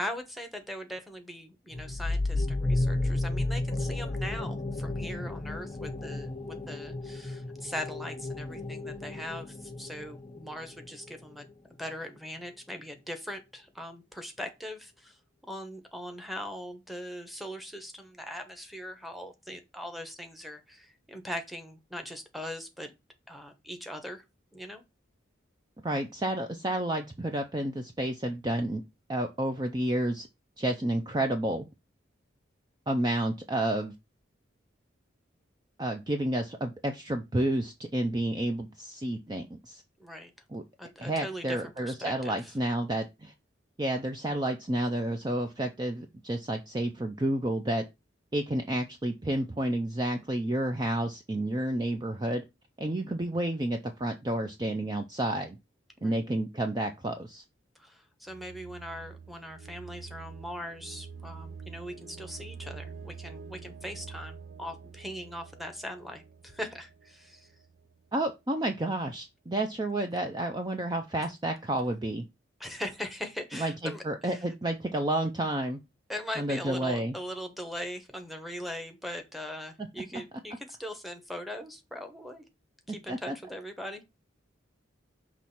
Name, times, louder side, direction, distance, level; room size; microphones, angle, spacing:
voice 1, 0.0-11.5 11.8-15.2 15.5-22.9 23.3-24.2 24.5-24.8 40.0-40.3 40.8-42.5 56.0-56.2 57.8-67.5 72.6-74.4 76.1-82.4 82.9-84.0, equal, ahead, 0.9 m, -40 dB
sound 1, 1.7-11.1, left 2 dB, 30° left, 0.7 m, -33 dB
voice 2, 25.8-28.8 29.1-30.3 30.6-31.7 32.9-33.9 35.8-39.8 40.5-40.6 41.0-43.3 43.8-47.8 48.3-52.4 52.8-55.6 56.0-57.4 68.1-72.2 73.5-75.8 76.4-77.1 80.1-80.2 83.1-83.3, right 1 dB, 20° right, 0.5 m, -30 dB
sound 2, 58.3-68.1, right 5 dB, 75° right, 0.5 m, -47 dB
6.0 x 3.1 x 5.7 m
head